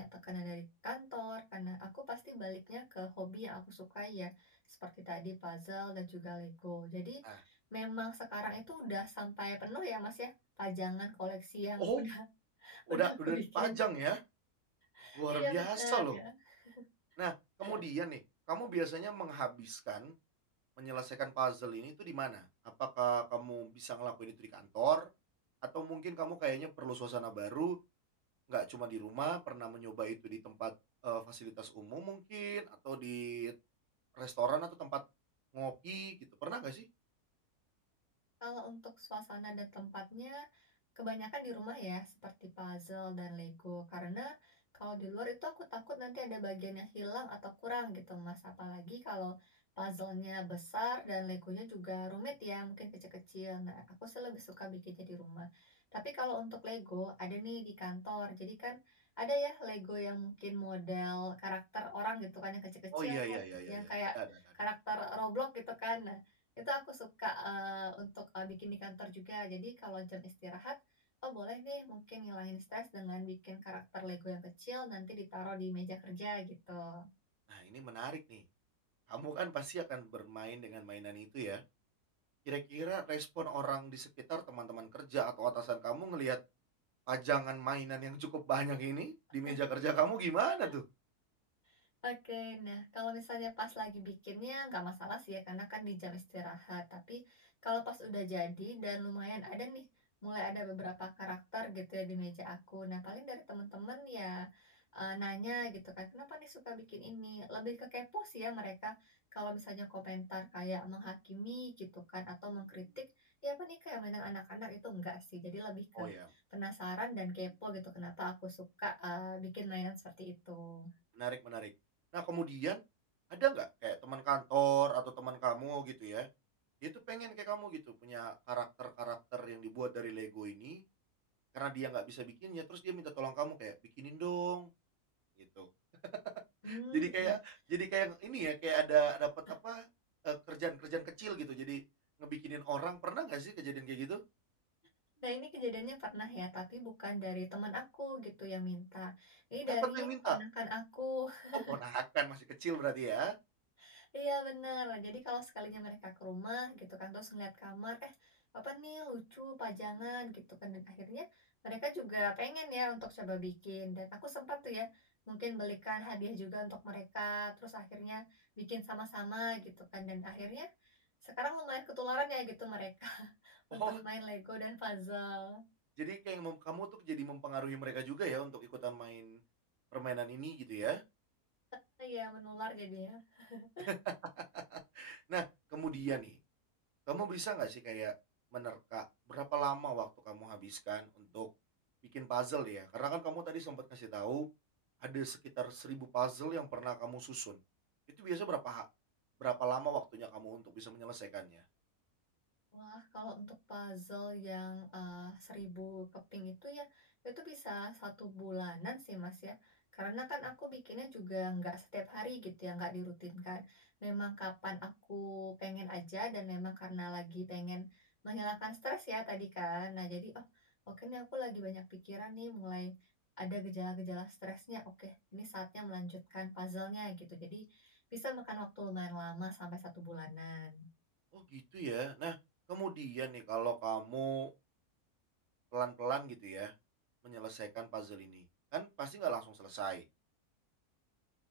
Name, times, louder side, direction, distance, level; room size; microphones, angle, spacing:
voice 1, 0.0-10.3 10.6-12.2 12.6-13.8 14.9-16.3 16.6-16.8 17.6-17.8 38.4-40.6 41.0-42.3 42.6-63.4 63.7-64.2 64.6-66.2 66.6-70.8 71.2-77.1 89.5-89.6 92.0-99.9 100.2-120.9 136.6-137.4 145.2-151.8 153.8-165.0 165.3-171.0 171.2-175.6 182.0-183.9 202.7-220.4 220.9-222.9 223.4-230.9, left 1 dB, 55° left, 0.5 m, -42 dB
voice 2, 12.9-14.2 15.1-16.2 17.2-17.3 17.6-18.2 18.5-20.1 20.8-22.4 22.8-25.1 25.7-27.8 28.5-30.7 31.0-33.5 34.2-35.0 35.5-36.1 36.4-36.8 62.9-63.9 64.1-64.3 77.5-78.4 79.1-81.6 82.5-86.4 87.1-90.8 115.9-116.3 121.2-121.7 122.1-122.8 123.3-126.3 126.8-130.8 131.5-134.7 135.6-135.7 136.7-139.3 139.6-139.9 140.2-141.8 142.2-144.2 149.9-150.4 151.7-153.4 173.7-174.0 176.0-179.4 179.9-181.0 183.9-184.1 184.5-185.4 185.7-186.4 187.1-188.1 188.5-189.0 189.3-191.5 192.1-194.5 195.0-197.6 198.2-198.9 199.4-201.6 231.3-232.4 232.7-234.5 235.7-236.7 237.2-238.4 238.7-240.0, right 7 dB, 65° right, 0.9 m, -38 dB
2.5 x 2.3 x 3.8 m
omnidirectional pair, 1.6 m